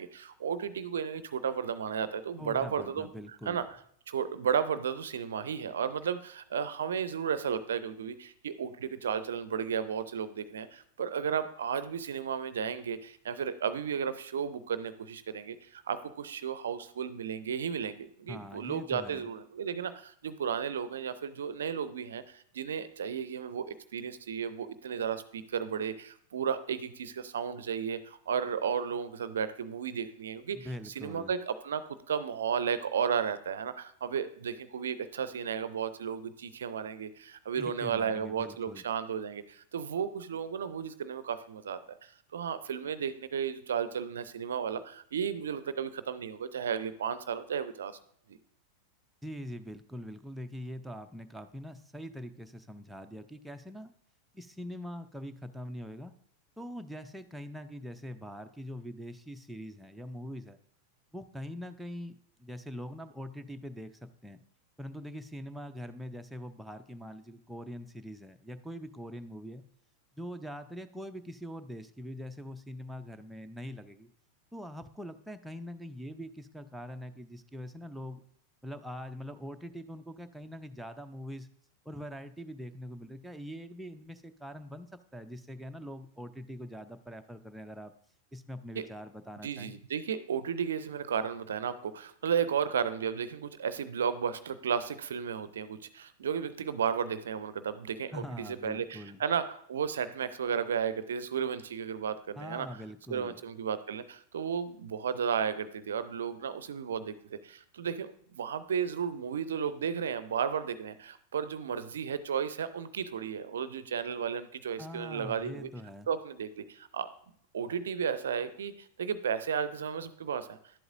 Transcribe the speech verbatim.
OTT को कहीं न कहीं छोटा पर्दा माना जाता है, तो बड़ा छोटा पर्दा तो पर्दा, है बिल्कुल। ना? छो बड़ा पर्दा तो सिनेमा ही है और मतलब अ, हमें ज़रूर ऐसा लगता है कभी-कभी कि ओटीटी का चाल-चलन बढ़ गया, बहुत से लोग देख रहे हैं। पर अगर आप आज भी सिनेमा में जाएँगे या फिर अभी भी अगर आप शो बुक करने की कोशिश करेंगे, आपको कुछ शो हाउसफुल मिलेंगे ही मिलेंगे हाँ, क्योंकि ये लोग तो जाते है। ज़रूर हैं। क्योंकि देखिए ना, जो पुराने लोग हैं या फिर जो नए लोग भी हैं, जिन्हें चाहिए कि हमें वो एक्सपीरियंस चाहिए, वो इतने ज़्यादा स्पीकर बड़े, पूरा एक-एक चीज़ का साउंड चाहिए और और लोगों के साथ बैठ के मूवी देखनी है क्योंकि सिनेमा बिल्कुल। का एक अपना खुद का माहौल है, एक ऑरा रहता है, है ना? वहाँ पे देखिए कोई एक अच्छा सीन आएगा, बहुत से लोग चीखें मारेंगे, अभी रोने चीखें वाला आएगा, मारेंगे, बहुत से लोग बिल्कुल। शांत हो जाएँगे। तो वो कुछ लोगों को ना वो चीज़ करने में काफ़ी मज़ा आता है। तो हाँ, फ़िल्में देखने का ये जो चाल-चलन है सिनेमा वाला, ये मुझे लगता है कभी खत्म नहीं होगा, चाहे अगले पाँच साल हो, चाहे पचास हो। जी। जी, जी। बिल्कुल, बिल्कुल। देखिए, ये तो आपने काफ़ी ना सही तरीके से समझा दिया कि कैसे ना ये सिनेमा कभी ख़त्म नहीं होएगा। तो जैसे कहीं न कहीं जैसे बाहर की जो विदेशी सीरीज़ हैं या मूवीज़ हैं, वो कहीं न कहीं जैसे लोग ना ओटीटी पे देख सकते हैं। परंतु देखिए सिनेमा घर में जैसे वो बाहर की मान लीजिए कोरियन सीरीज़ है या कोई भी कोरियन मूवी है, जो ज़्यादातर या कोई भी किसी और देश की भी जैसे वो सिनेमा घर में नहीं लगेगी। तो आपको लगता है कहीं न कहीं ये भी एक इसका कारण है कि जिसकी वजह से ना लोग मतलब आज मतलब ओटीटी पे उनको क्या कहीं न कहीं ज़्यादा मूवीज़ और वैरायटी भी देखने को मिल रही है। क्या ये एक भी इनमें से कारण बन सकता है जिससे क्या है ना लोग ओटीटी को ज़्यादा प्रेफ़र कर रहे हैं? अगर आप इसमें अपने ए विचार बताना जी, जी, चाहें? जी। देखिए ओटीटी के जैसे मैंने कारण बताया ना आपको, मतलब एक और कारण भी है। अब देखिए कुछ ऐसी ब्लॉकबस्टर क्लासिक फ़िल्में होती हैं कुछ, जो कि व्यक्ति को बार-बार देखने का मन करता है। अब देखें ओटीटी हाँ, से पहले, बिल्कुल। है ना, वो सेट मैक्स वगैरह पे आया करती थी, सूर्यवंशी की अगर बात करें, है ना? हाँ, बिल्कुल। सूर्यवंशम की बात कर लें, तो वो बहुत ज़्यादा आया करती थी और लोग ना उसे भी बहुत देखते थे। तो देखिए, वहाँ पे ज़रूर मूवी तो लोग देख रहे हैं, बार-बार देख रहे हैं, पर जो मर्ज़ी है, चॉइस है, उनकी थोड़ी है। वो जो चैनल वाले हैं, उनकी चॉइस की उन्होंने लगा हाँ, दी ये मूवी, तो है। तो आपने देख ली। अ, ओटीटी भी ऐसा है कि देखिए पैसे आज के समय में सबके पास हैं।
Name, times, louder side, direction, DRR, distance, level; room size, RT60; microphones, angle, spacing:
voice 1, 0.0-3.1 3.5-3.6 4.1-30.6 30.9-31.8 32.1-47.9 48.3-48.4 88.8-88.9 89.4-102.7 103.1-115.7 116.1-117.1 117.5-120.6, right 7 dB, 65° right, 14 dB, 0.5 m, -33 dB
voice 2, 2.4-3.6 18.3-19.3 30.5-31.3 37.5-38.8 49.2-53.9 54.3-56.1 56.6-60.6 61.1-64.4 64.8-69.6 70.2-74.1 74.5-78.2 78.6-81.5 81.8-84.9 85.1-87.9 88.3-89.7 98.1-99.2 102.4-103.4 114.8-116.1, equal, ahead, 6 dB, 0.5 m, -43 dB
11.5 x 7.8 x 2.5 m, 0.64 s
figure-of-eight pair, 90°, 0 cm